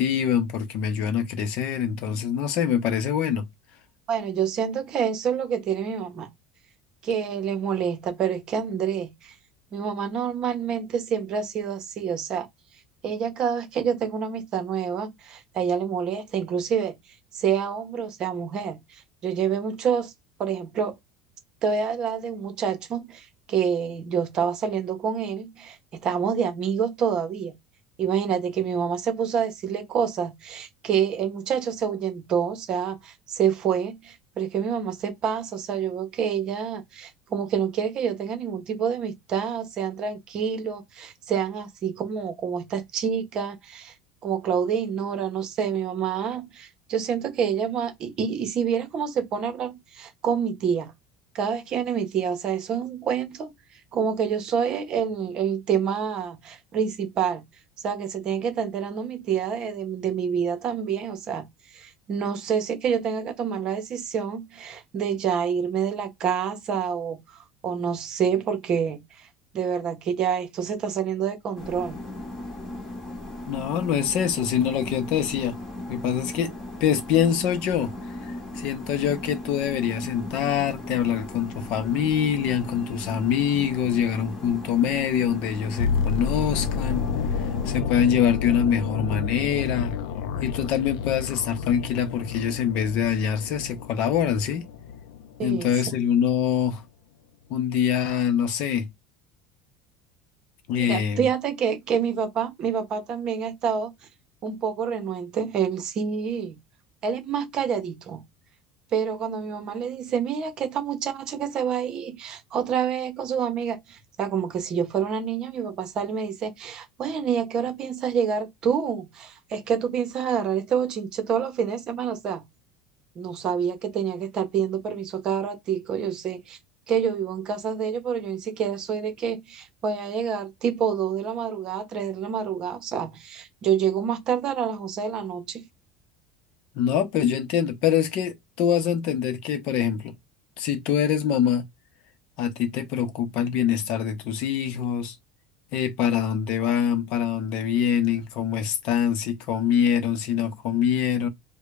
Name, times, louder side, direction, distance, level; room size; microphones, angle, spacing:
voice 1, 0.0-3.5 73.5-75.6 75.9-76.5 76.8-77.9 78.2-87.1 87.6-89.9 90.4-94.6 95.4-96.8 97.5-98.9 100.7-101.3 136.7-140.1 140.6-141.7 142.4-145.2 145.7-151.3, left 8 dB, 50° left, 0.8 m, -24 dB
voice 2, 4.1-6.3 7.0-9.3 9.7-12.5 13.0-17.0 17.3-20.1 20.4-20.9 21.6-27.6 28.0-43.9 44.2-50.9 51.3-53.5 53.9-57.5 57.8-69.3 69.5-72.0 95.4-95.7 100.8-103.9 104.4-106.6 107.0-108.2 108.9-122.4 123.2-126.6 126.9-135.7, right 7 dB, 30° right, 0.8 m, -27 dB
sound 1, 71.6-87.8, left 1 dB, 20° left, 1.5 m, -37 dB
sound 2, 85.8-95.8 96.0-96.2, left 6 dB, 85° left, 0.6 m, -30 dB
4.9 x 2.2 x 2.4 m
cardioid pair, 170°, 2 cm